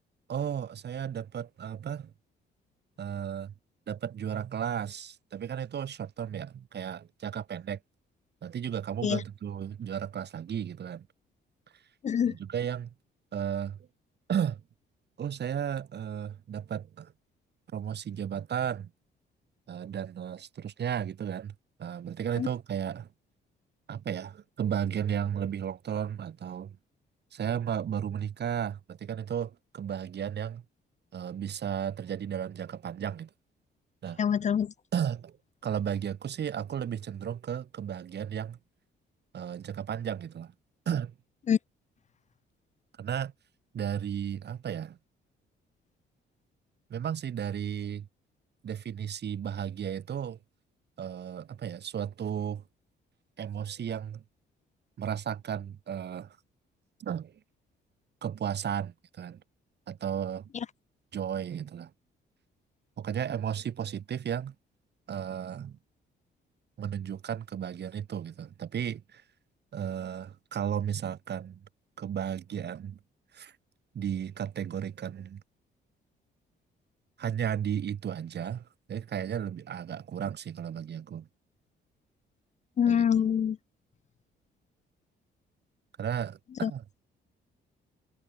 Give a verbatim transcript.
Oh, saya dapat apa? eh, Dapat juara kelas. Tapi kan itu short term ya, kayak jangka pendek. Nanti juga kamu belum Iya. tentu juara kelas lagi gitu kan. Dan juga yang eh, oh saya eh, dapat promosi jabatan eh, dan eh, seterusnya gitu kan. Nah, berarti kan itu kayak apa ya? Kebahagiaan yang lebih long term atau saya ba- baru menikah, berarti kan itu kebahagiaan yang eh, bisa terjadi dalam jangka panjang gitu. Nah, Ya betul betul. kalau bagi aku sih, aku lebih cenderung ke kebahagiaan yang eh, jangka panjang gitu lah. Hmm. Karena dari apa ya? Memang sih dari definisi bahagia itu eh, apa ya? Suatu emosi yang merasakan eh, kepuasan gitu kan, atau Ya. joy gitu lah. Pokoknya emosi positif yang eh, menunjukkan kebahagiaan itu gitu. Tapi eh, kalau misalkan kebahagiaan dikategorikan hanya di itu aja, jadi kayaknya lebih agak kurang sih kalau bagi aku kayak gitu. Hmm. Karena Betul.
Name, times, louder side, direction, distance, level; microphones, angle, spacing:
voice 1, 0.3-2.1 3.0-3.5 3.9-7.8 8.4-11.1 12.2-12.9 13.3-13.8 14.3-14.6 15.2-17.1 17.7-18.9 19.7-21.5 21.8-23.1 23.9-26.8 27.3-30.6 31.1-33.3 34.0-34.2 34.9-35.4 35.6-38.6 39.3-40.5 40.9-41.1 43.0-43.3 43.7-45.0 46.9-48.1 48.6-50.4 51.0-52.6 53.4-54.2 55.0-56.4 57.0-57.4 58.2-59.4 59.9-60.5 61.1-61.9 63.0-64.5 65.1-65.8 66.8-69.2 69.7-71.7 72.0-73.0 73.3-73.5 73.9-75.4 77.2-81.3 82.9-83.1 86.0-86.8, right 8 dB, 60° right, 4.5 m, -34 dB
voice 2, 12.0-12.3 22.4-22.5 34.2-34.7 41.5-41.6 82.8-83.6 86.6-86.7, left 8 dB, 35° left, 0.4 m, -25 dB
cardioid pair, 90°, 20 cm